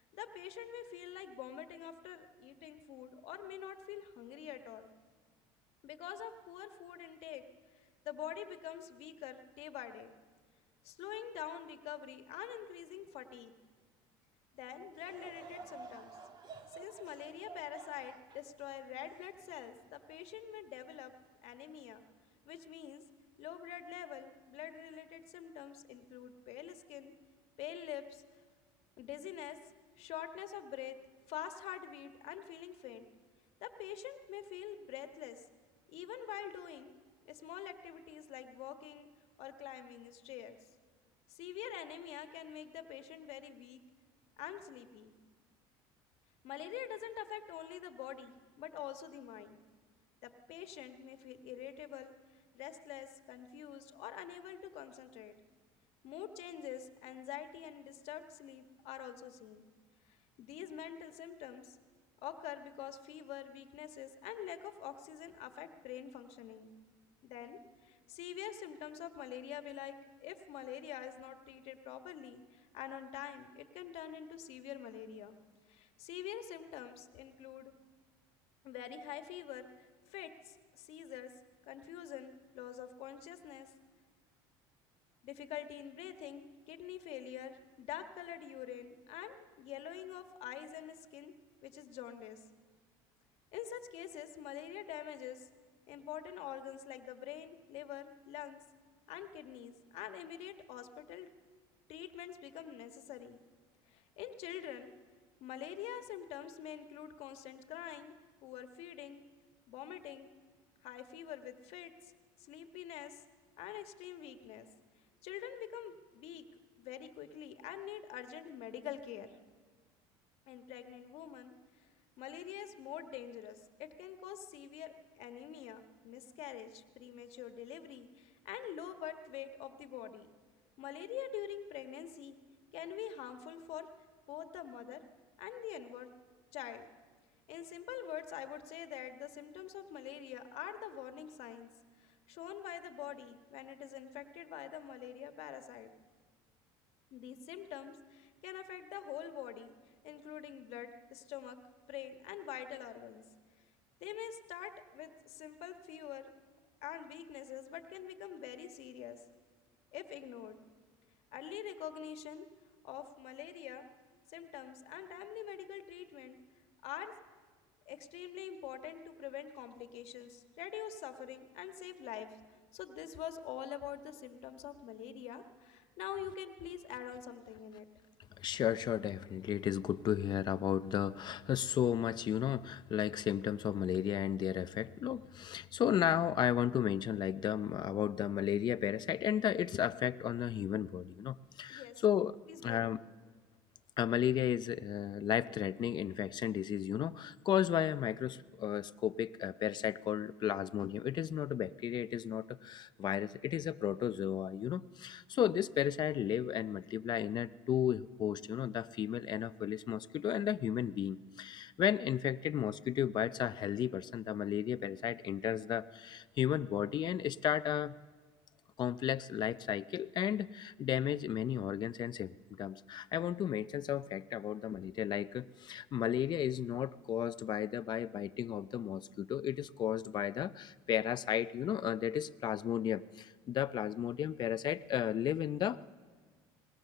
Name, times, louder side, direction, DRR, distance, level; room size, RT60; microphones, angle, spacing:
voice 1, 0.0-4.9 5.8-7.4 7.7-10.1 10.8-13.5 14.5-16.2 16.7-21.1 21.4-22.0 22.4-23.0 23.4-27.1 27.6-28.2 29.0-29.6 30.0-31.0 31.3-33.1 33.6-35.4 35.9-36.9 37.2-39.1 39.4-40.6 41.3-43.8 44.4-45.1 46.4-49.6 50.2-52.1 52.5-55.3 56.0-59.6 60.1-61.8 62.2-66.7 67.2-69.9 70.2-75.3 75.7-77.7 78.6-81.3 81.7-83.7 85.2-91.3 91.6-92.4 93.5-95.5 95.9-98.6 99.1-101.3 101.9-103.4 103.9-104.9 105.4-108.1 108.4-109.2 109.7-110.3 110.8-112.1 112.4-113.2 113.6-114.7 115.2-116.5 116.8-119.4 120.5-121.9 122.2-130.3 130.8-132.4 132.7-133.9 134.3-135.0 135.4-136.1 136.5-136.9 137.5-141.7 142.0-145.9 147.1-149.7 150.0-151.6 151.9-153.2 154.0-156.3 156.8-159.2 159.9-160.6 161.3-162.5 162.8-163.9 164.3-166.4 166.8-167.1 167.9-177.9 191.7-192.0 192.5-193.0, left 10 dB, 65° left, 7 dB, 1.5 m, -46 dB
Laughter / Crowd, 14.9-20.4 21.0-21.1 21.9-22.1, right 5 dB, 40° right, 1.6 m, -52 dB
voice 2, 178.4-192.4 192.6-193.0 194.0-217.9 218.8-235.8, left 10 dB, 40° left, 15 dB, 0.6 m, -34 dB
24.0 x 20.5 x 6.8 m, 1.5 s
supercardioid pair, 115°, 11 cm